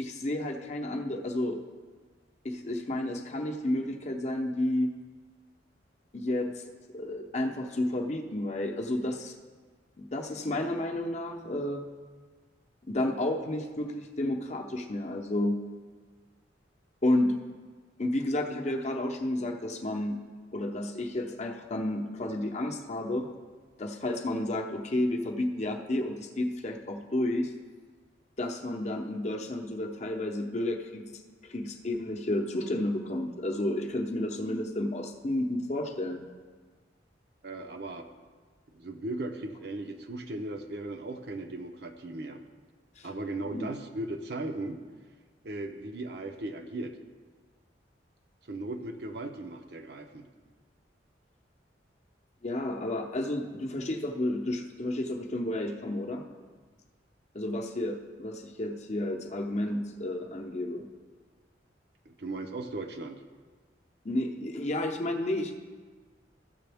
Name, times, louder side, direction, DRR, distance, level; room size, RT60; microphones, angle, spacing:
voice 1, 0.0-1.6 2.4-4.9 6.1-6.6 6.9-9.3 10.0-11.8 12.8-15.6 17.0-17.3 18.0-20.2 20.5-23.3 23.8-27.5 28.4-31.1 31.5-36.2 43.0-43.1 43.5-43.7 52.4-56.2 57.3-60.9 64.0-65.5, left 1 dB, 40° left, 3 dB, 0.7 m, -31 dB
voice 2, 37.4-38.1 38.7-42.4 43.0-44.8 45.4-47.0 48.5-50.3 62.1-63.2, right 2 dB, 60° right, 6 dB, 0.7 m, -37 dB
13.5 x 6.7 x 3.5 m, 1.4 s
head